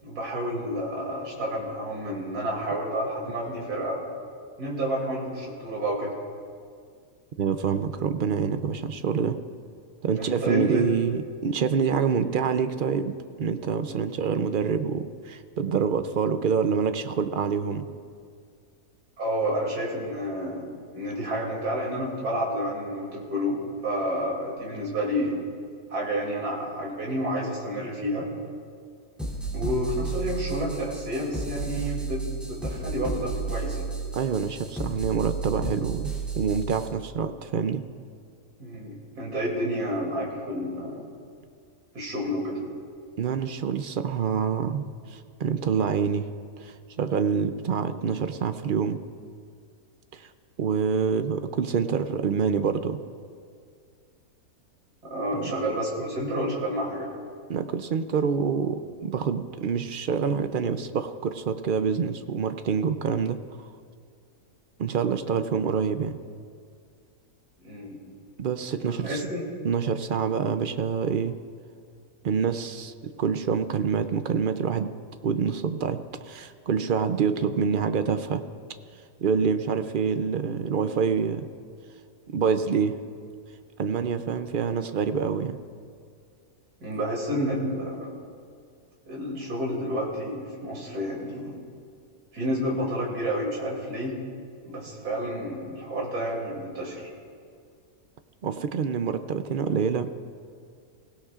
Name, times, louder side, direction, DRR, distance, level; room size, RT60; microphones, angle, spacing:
voice 1, 0.0-4.0 4.6-6.1 10.2-10.8 19.2-23.6 23.8-25.4 25.9-28.3 29.5-32.2 32.5-33.9 38.6-41.0 41.9-42.6 55.0-57.1 67.6-68.0 68.8-69.4 86.8-88.1 89.1-91.6 92.3-94.2 94.7-97.1, equal, 90° right, -4 dB, 3.3 m, -30 dB
voice 2, 7.4-9.4 10.0-17.9 34.1-37.8 43.2-46.3 46.6-49.0 50.1-50.3 50.6-53.0 55.3-55.5 57.5-63.4 64.8-66.2 68.4-69.2 69.6-71.4 72.2-74.9 75.2-78.4 79.2-81.5 82.3-83.0 83.8-85.6 98.4-100.1, right 6 dB, 70° right, 9 dB, 0.5 m, -26 dB
sound 1, 29.2-36.9, right 3 dB, ahead, 2.8 m, -32 dB
26.0 x 16.5 x 2.4 m, 2.2 s
omnidirectional pair, 1.6 m